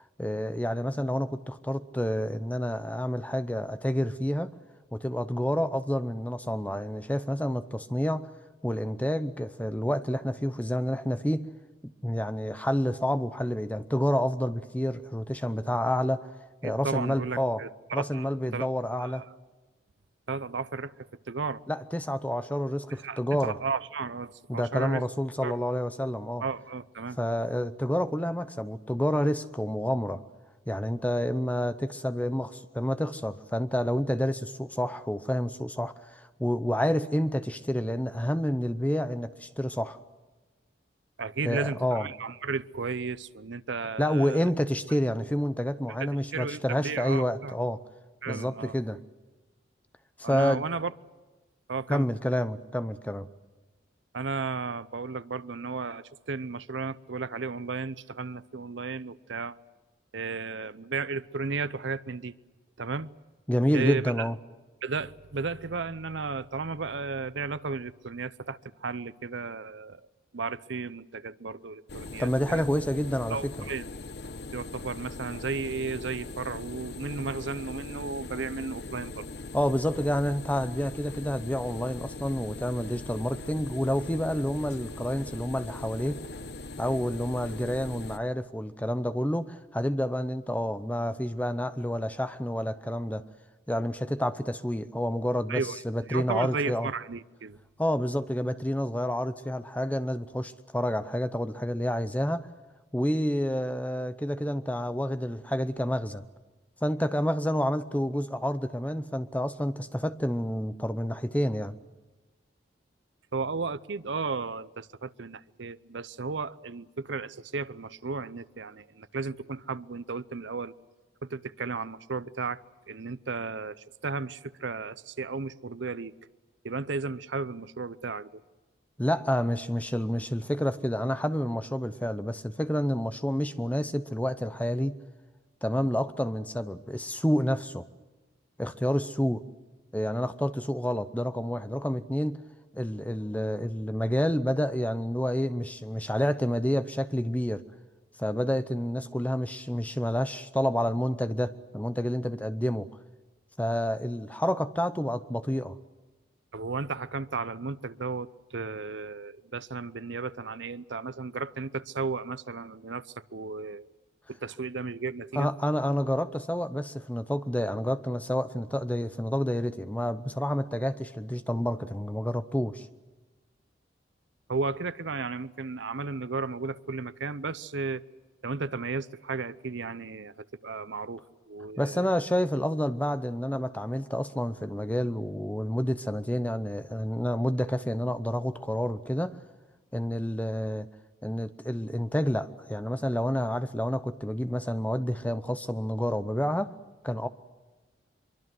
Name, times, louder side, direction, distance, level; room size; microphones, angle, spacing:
voice 1, 0.2-4.5 4.9-8.3 8.6-11.5 11.8-16.3 16.6-17.6 17.9-19.3 21.7-23.6 24.5-26.4 27.2-30.2 30.7-40.0 41.4-42.1 44.0-47.8 48.3-49.0 50.2-50.7 51.9-53.3 63.5-64.4 72.2-73.7 79.5-86.2 86.8-93.2 93.7-96.9 97.8-102.5 102.9-106.2 106.8-111.7 129.0-135.0 135.6-137.8 138.6-139.4 139.9-142.4 142.7-147.6 148.2-152.9 153.6-155.8 165.4-172.9 181.8-189.4 189.9-190.9 191.2-196.7 197.0-197.3, equal, 10° left, 0.8 m, -29 dB
voice 2, 16.6-18.2 18.5-18.7 19.0-19.2 20.3-20.9 21.3-21.6 22.9-25.0 25.4-25.6 26.4-27.2 41.2-44.5 46.0-47.5 48.2-48.8 50.2-50.9 51.7-52.1 54.1-59.6 60.1-62.4 62.8-63.1 63.7-64.3 64.8-70.0 70.3-72.6 73.3-73.9 74.5-79.2 95.5-95.8 96.1-97.6 113.3-120.7 121.2-126.1 126.6-128.4 156.5-163.9 164.3-165.5 174.5-178.0 178.4-182.1, right 4 dB, 75° right, 0.7 m, -34 dB
sound 1, 71.9-88.2, left 2 dB, 60° left, 0.9 m, -41 dB
24.0 x 23.5 x 7.8 m
head